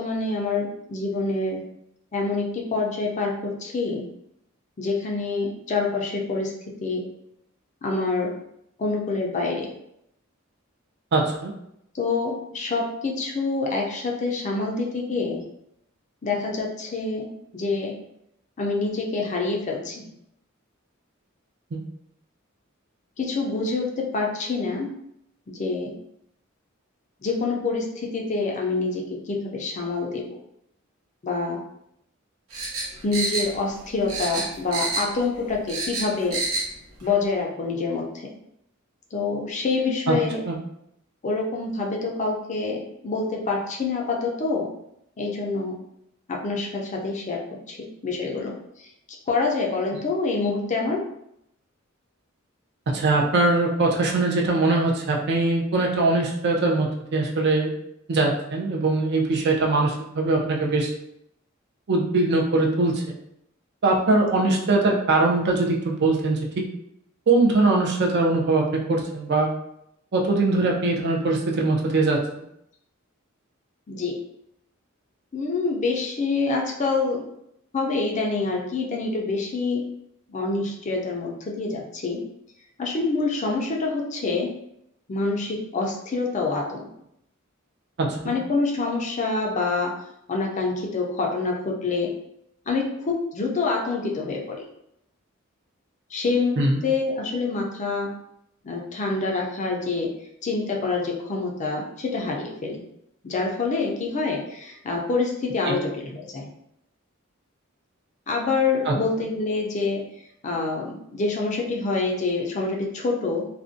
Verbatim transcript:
বর্তমানে আমার জীবনের এমন একটি পর্যায় পার করছি যেখানে চারপাশের পরিস্থিতি আমার অনুকূলের বাইরে। আচ্ছা। তো সবকিছু একসাথে সামাল দিতে গিয়ে দেখা যাচ্ছে যে আমি নিজেকে হারিয়ে ফেলছি। হুম। কিছু বুঝে উঠতে পারছি না যে যেকোনো পরিস্থিতিতে আমি নিজেকে কিভাবে সামাল দেব বা নিজের অস্থিরতা বা আতঙ্কটাকে কিভাবে বজায় রাখবো নিজের মধ্যে। তো সেই বিষয়ে আচ্ছা। ওরকমভাবে তো কাউকে বলতে পারছি না আপাতত। এজন্য আপনার সা সাথেই শেয়ার করছি বিষয়গুলো। কি করা যায় বলেন তো এই মুহূর্তে আমার? আচ্ছা, আপনার কথা শুনে যেটা মনে হচ্ছে আপনি কোন একটা অনিশ্চয়তার মধ্য দিয়ে আসলে যাচ্ছেন এবং এই বিষয়টা মানসিকভাবেও আপনাকে বেশ উদ্বিগ্ন করে তুলছে। তো আপনার অনিশ্চয়তার কারণটা যদি একটু বলতেন যে ঠিক কোন ধরনের অনিশ্চয়তার অনুভব আপনি করছেন বা কতদিন ধরে আপনি এই ধরনের পরিস্থিতির মধ্য দিয়ে যাচ্ছেন? জি। উম বেশি আজকাল হবে ইদানিং আরকি। ইদানিং একটু বেশি অনিশ্চয়তার মধ্য দিয়ে যাচ্ছি। আসলে মূল সমস্যাটা হচ্ছে মানসিক অস্থিরতা ও আতঙ্ক। আচ্ছা। মানে কোনো সমস্যা বা অনাকাঙ্ক্ষিত ঘটনা ঘটলে আমি খুব দ্রুত আতঙ্কিত হয়ে পড়ি। সেই হুম। মুহূর্তে আসলে মাথা আ ঠান্ডা রাখার যে চিন্তা করার যে ক্ষমতা সেটা হারিয়ে ফেলি। যার ফলে কি হয়? আ পরিস্থিতি জি। আরো জটিল হয়ে যায়। আবার আচ্ছা। বলতে গেলে যে আ যে সমস্যাটি হয় যে সমস্যাটি ছোট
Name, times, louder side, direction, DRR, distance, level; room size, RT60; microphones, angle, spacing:
voice 1, 0.0-1.6 2.1-4.1 4.8-6.5 6.8-7.0 7.8-8.3 8.8-9.7 11.9-15.4 16.2-18.0 18.6-20.1 23.2-24.9 25.5-25.9 27.2-30.4 31.2-31.6 33.0-36.4 37.0-38.3 39.1-40.4 41.2-44.7 45.2-45.8 46.3-47.4 47.7-51.0 64.4-64.5 73.9-74.2 75.3-77.3 77.7-79.8 80.3-82.2 82.8-84.5 85.1-86.9 88.2-89.9 90.3-92.1 92.7-94.6 96.1-98.1 98.6-100.1 100.4-102.8 103.2-106.5 108.3-110.0 110.4-113.5, left 3 dB, 35° left, -1 dB, 0.4 m, -26 dB
voice 2, 11.1-11.5 21.7-21.8 40.1-40.2 40.5-40.6 52.9-57.7 58.1-60.9 61.9-63.1 63.8-66.7 67.3-69.5 70.1-72.2 88.0-88.3 96.6-96.8 105.7-105.8 108.9-109.0, right 2 dB, 55° right, -1 dB, 0.5 m, -22 dB
sound 1, 32.5-33.8 34.1-35.2 35.5-36.7 37.0-37.1, right 3 dB, 85° right, 0.8 m, -28 dB
2.4 x 2.1 x 2.5 m, 0.77 s
head